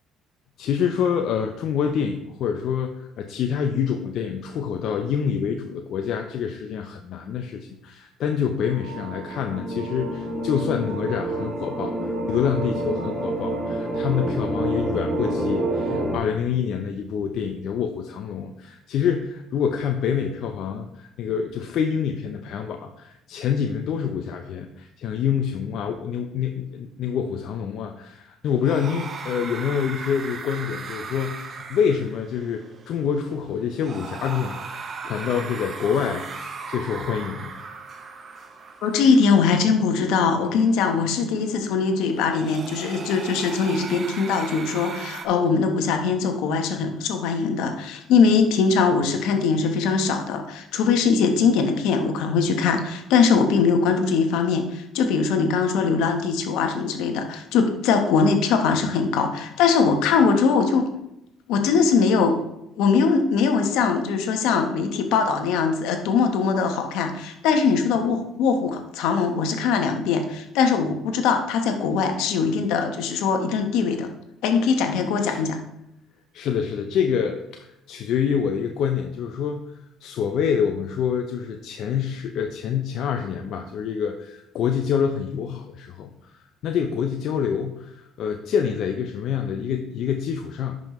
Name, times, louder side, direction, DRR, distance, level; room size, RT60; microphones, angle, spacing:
voice 1, 0.6-36.3 36.7-37.6 75.2-75.4 76.3-79.6 80.0-86.1 86.6-90.7, left 7 dB, 65° left, 4 dB, 0.6 m, -26 dB
sound 1, 8.6-16.2, right 1 dB, 25° right, 2.1 m, -28 dB
sound 2, 28.4-45.3, right 4 dB, 45° right, 0.9 m, -38 dB
voice 2, 38.8-60.8 61.5-62.4 62.8-74.1 74.4-75.6, left 5 dB, 80° left, 5 dB, 1.1 m, -21 dB
10.5 x 5.4 x 3.1 m, 0.85 s
supercardioid pair, 85°, 0 cm